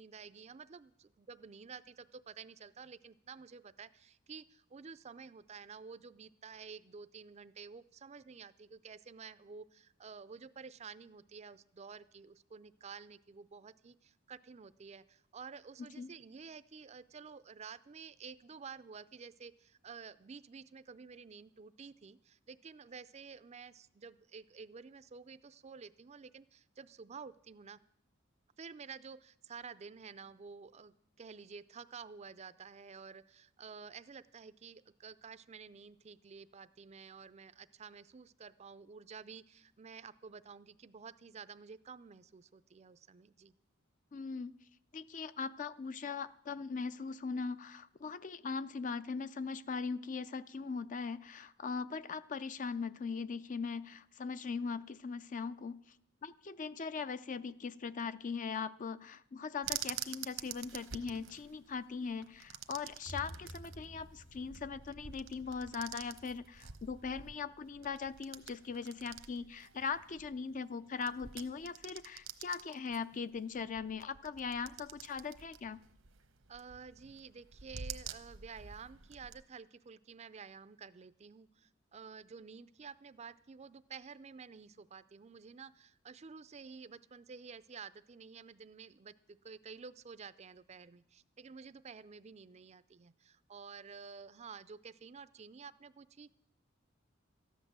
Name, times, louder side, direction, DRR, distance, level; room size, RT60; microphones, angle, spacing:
voice 1, 0.0-27.8 28.6-43.5 76.5-96.3, right 5 dB, 35° right, 16 dB, 0.5 m, -51 dB
voice 2, 44.1-44.6 44.9-55.9 56.2-75.8, left 5 dB, 40° left, 14 dB, 0.5 m, -40 dB
sound 1, 59.6-79.4, right 9 dB, 80° right, 1.0 m, -48 dB
Boom, 63.0-70.9, right 1 dB, 85° left, 2.2 m, -55 dB
14.0 x 10.0 x 7.4 m, 0.70 s
head